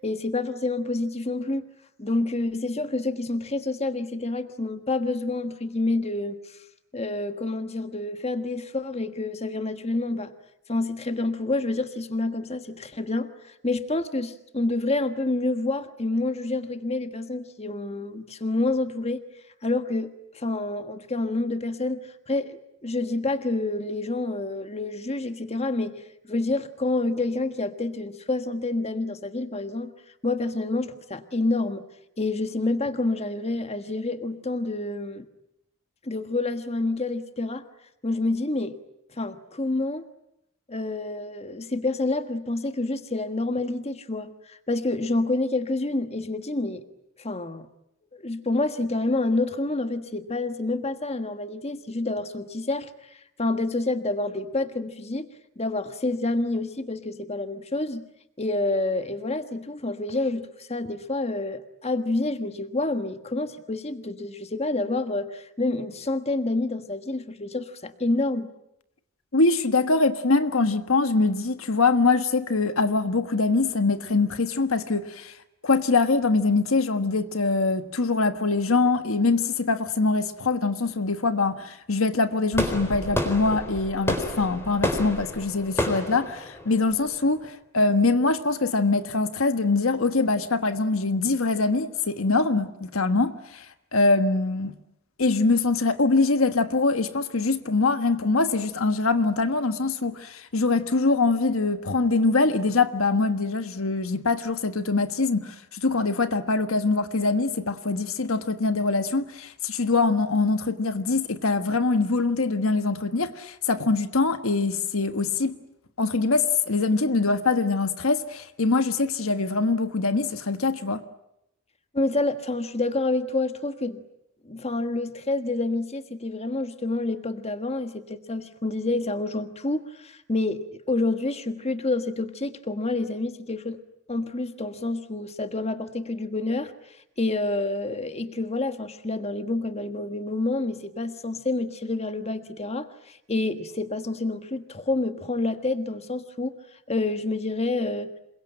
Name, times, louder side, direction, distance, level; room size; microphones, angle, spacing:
voice 1, 0.0-1.6 2.0-6.6 6.9-10.3 10.7-19.2 19.6-22.0 22.3-26.0 26.3-29.9 30.2-31.8 32.2-35.2 36.0-37.6 38.0-38.8 39.2-40.0 40.7-46.8 47.2-47.7 48.1-55.3 55.6-58.1 58.4-68.5 121.9-124.0 124.4-133.8 134.1-136.7 137.2-148.1, left 2 dB, 30° left, 1.4 m, -28 dB
voice 2, 69.3-75.3 75.6-93.6 93.9-94.7 95.2-115.6 116.0-121.0, left 3 dB, 70° left, 1.4 m, -23 dB
sound 1, 82.5-87.5, left 1 dB, 10° left, 4.1 m, -29 dB
27.5 x 23.0 x 8.9 m
head